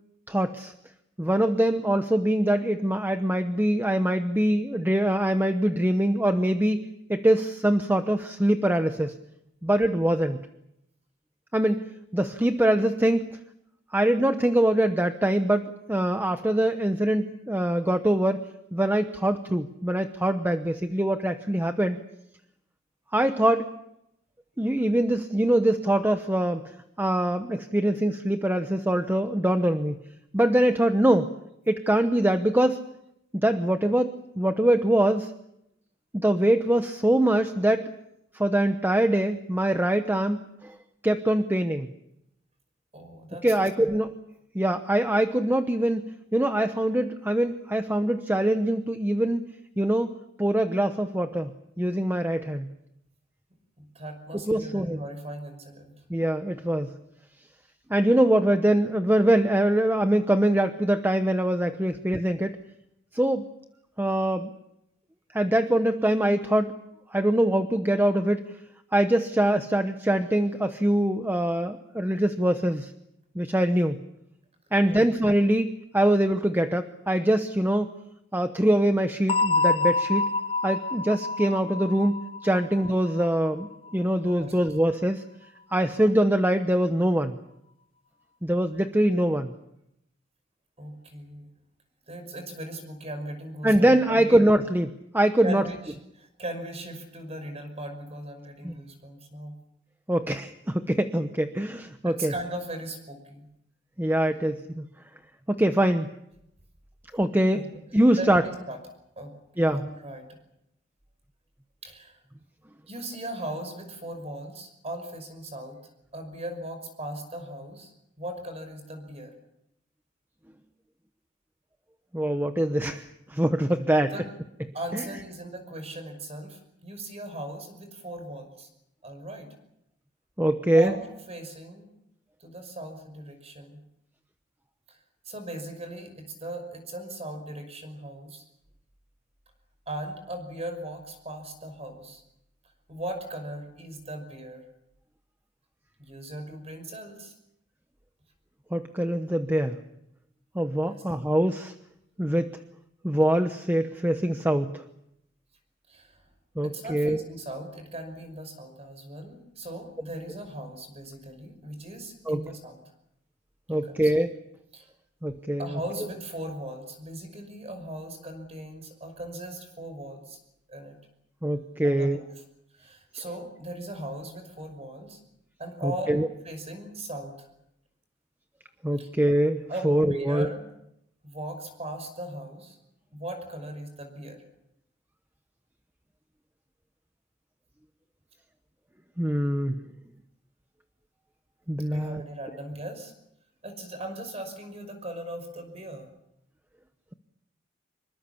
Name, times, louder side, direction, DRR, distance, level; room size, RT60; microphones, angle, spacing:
voice 1, 0.3-0.7 1.2-6.8 7.1-9.1 9.6-10.4 11.5-13.3 13.9-22.0 23.1-23.7 24.6-30.0 30.3-31.3 31.7-32.8 33.4-35.3 36.1-37.8 38.3-40.8 41.0-41.9 43.4-44.1 44.5-49.5 49.8-50.1 50.4-52.7 54.5-55.0 56.1-56.9 57.9-62.6 63.1-63.5 64.0-64.5 65.3-66.8 67.1-68.5 68.9-72.9 73.3-74.0 74.7-77.9 78.3-80.2 80.6-82.2 82.4-83.7 83.9-85.2 85.7-87.4 88.4-89.5 93.6-95.6 98.6-98.8 100.1-102.3 104.0-104.9 105.5-106.1 107.1-107.6 107.9-108.4 109.6-109.8 122.1-124.1 124.9-125.0 130.4-130.9 148.7-149.8 150.5-151.7 152.2-152.5 153.0-154.8 156.6-157.2 162.3-162.4 163.7-164.3 165.2-165.6 171.4-172.2 175.8-176.3 178.8-180.5 189.2-189.8 191.7-192.2, right 1 dB, 10° right, 7 dB, 0.9 m, -23 dB
voice 2, 42.9-44.0 53.8-55.9 74.9-75.0 84.4-84.5 90.8-91.5 92.1-94.4 95.4-99.5 102.0-103.4 107.5-107.6 108.1-108.8 109.2-109.3 109.7-110.4 111.8-112.2 112.9-115.8 116.1-119.3 124.1-124.2 124.7-128.7 129.0-129.5 130.7-131.9 132.4-133.8 134.9-135.0 135.2-138.4 139.9-142.2 142.9-144.6 146.0-147.3 150.9-151.0 155.9-156.2 156.6-162.8 163.7-164.1 164.7-164.9 165.6-170.4 170.7-171.0 171.8-172.2 172.8-175.2 175.6-176.2 176.4-177.5 179.0-179.1 179.7-180.6 181.2-182.8 183.1-184.4 191.9-193.1 193.6-196.1, right 1 dB, 35° right, 8 dB, 5.7 m, -38 dB
sound 1, 79.3-83.9, left 3 dB, 30° left, 0.9 m, -27 dB
26.0 x 23.5 x 7.1 m, 0.80 s
head